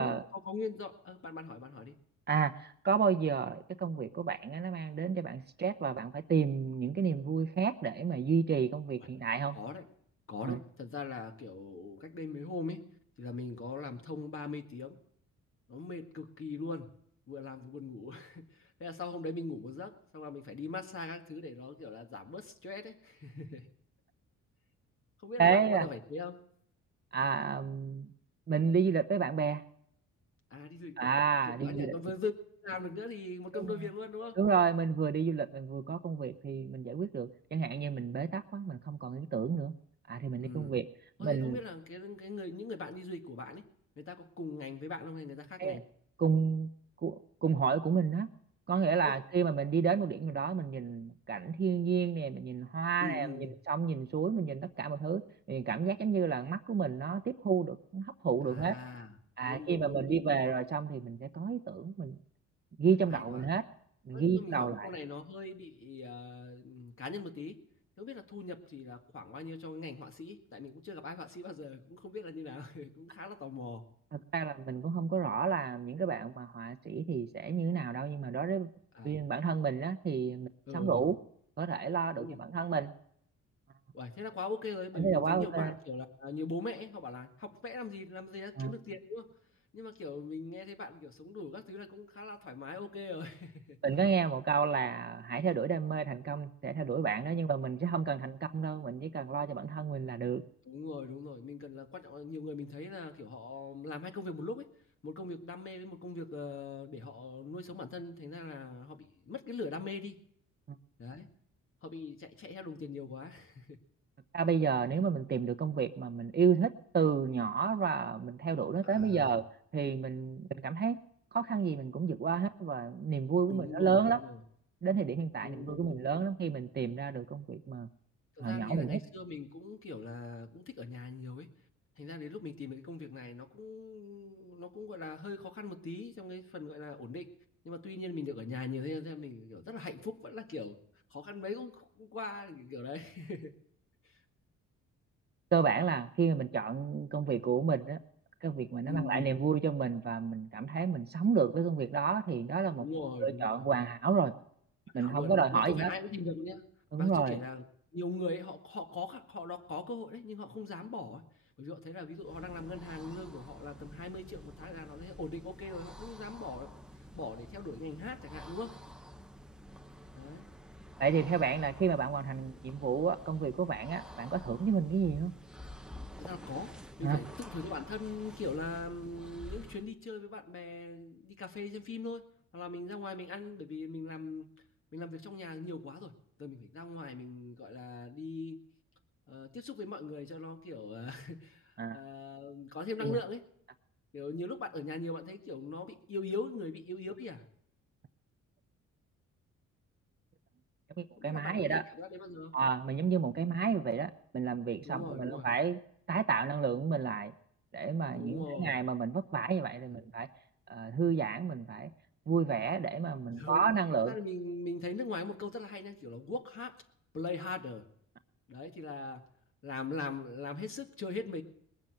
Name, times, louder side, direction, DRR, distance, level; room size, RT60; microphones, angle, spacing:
voice 1, 0.0-2.0 9.5-9.9 10.3-12.8 13.2-15.0 15.7-16.9 17.3-23.7 25.2-26.4 30.5-31.1 31.5-32.3 32.6-34.4 40.4-40.7 41.2-43.6 44.0-45.8 49.0-49.2 53.0-53.5 58.4-60.4 63.1-63.5 64.1-67.6 68.0-73.8 78.9-79.2 80.7-81.0 82.2-82.4 83.9-89.3 89.7-93.8 100.7-104.7 105.0-110.2 111.0-111.3 111.8-113.8 118.8-119.3 123.5-124.4 125.4-126.1 128.4-131.5 132.0-137.3 137.6-140.8 141.1-143.5 144.0-144.2 148.9-149.3 152.8-153.7 154.9-156.6 157.0-157.6 157.9-161.2 161.6-166.7 167.1-168.7 170.2-170.4 176.2-176.7 177.0-182.2 182.5-184.5 184.9-186.1 186.4-188.6 189.3-193.4 194.1-197.4 201.2-202.5 204.8-205.5 208.1-208.8 209.9-210.1 213.2-213.7 214.0-216.8 217.1-217.8 218.5-219.2 219.6-221.4, left 3 dB, 45° left, 5 dB, 2.0 m, -41 dB
voice 2, 2.3-9.6 10.4-10.6 25.4-25.9 27.1-28.1 28.5-29.6 31.0-31.9 33.5-33.7 34.4-39.7 40.1-40.8 41.2-41.6 45.6-45.8 46.2-46.7 47.0-48.3 48.7-55.2 55.5-58.7 59.4-62.2 62.8-63.6 64.1-64.9 74.1-78.7 79.0-80.5 80.7-81.2 81.6-82.9 85.0-85.7 88.6-88.7 93.8-100.4 110.7-110.8 114.3-119.4 119.7-121.0 121.3-124.2 124.8-127.9 128.4-129.0 145.5-148.0 148.4-152.8 153.2-154.3 154.9-155.9 156.9-157.4 171.0-175.3 177.0-177.2 191.8-192.0 193.0-193.2 201.0-201.8 202.5-205.8 206.1-207.3 207.7-210.3 210.7-211.9 212.3-214.1, right 6 dB, 35° right, 8 dB, 0.7 m, -31 dB
sound 1, 162.1-180.0, equal, ahead, 0.6 m, -50 dB
20.5 x 7.4 x 7.7 m, 0.66 s
cardioid pair, 90°, 30 cm